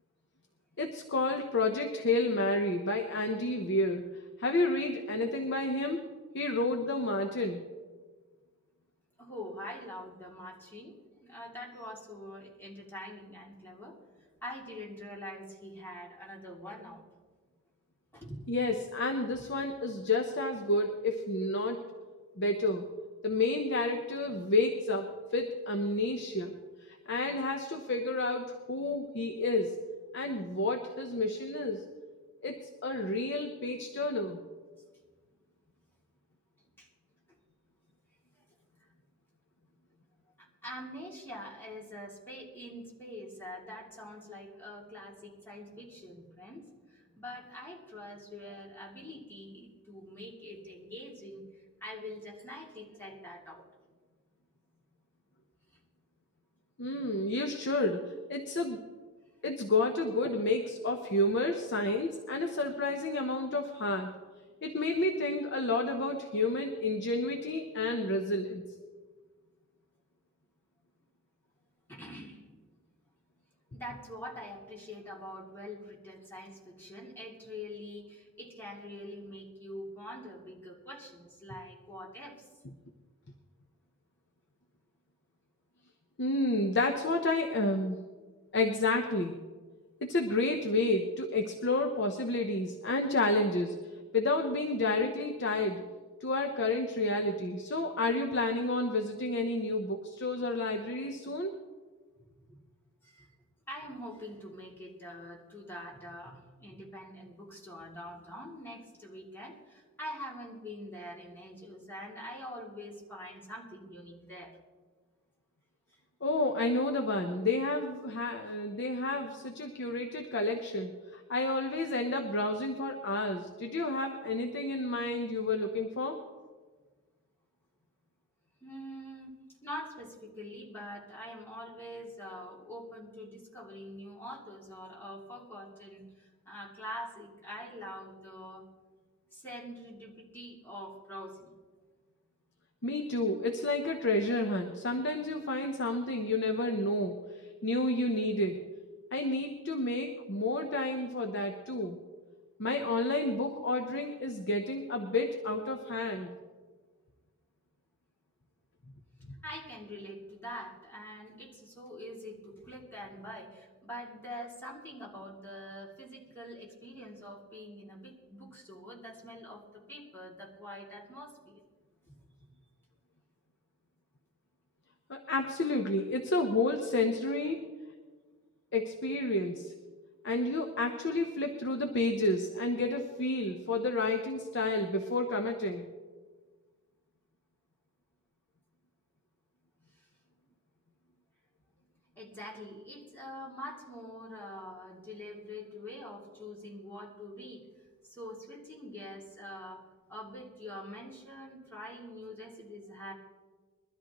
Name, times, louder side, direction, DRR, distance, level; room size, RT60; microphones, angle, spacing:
voice 1, 0.8-6.0 6.3-7.6 18.5-21.8 22.4-22.9 23.2-29.8 30.1-31.8 32.4-34.4 56.8-58.8 59.4-64.1 64.6-68.6 86.2-88.0 88.5-89.4 90.0-93.8 94.1-95.8 96.2-101.6 116.2-126.2 142.8-148.6 149.1-152.0 152.6-156.4 175.1-177.6 178.7-179.7 180.2-185.9, left 2 dB, 55° left, 4 dB, 0.9 m, -30 dB
voice 2, 9.2-14.0 14.4-17.0 18.1-18.4 36.8-36.9 40.4-53.7 55.7-55.8 71.9-72.5 73.7-82.5 102.5-102.6 103.0-103.3 103.7-114.6 115.9-116.0 128.6-129.3 129.6-138.7 139.3-141.5 159.3-171.6 172.1-172.5 190.0-190.1 192.2-197.6 198.1-199.8 200.1-203.1, left 1 dB, 10° left, -4 dB, 2.7 m, -45 dB
22.0 x 13.0 x 3.1 m, 1.4 s
head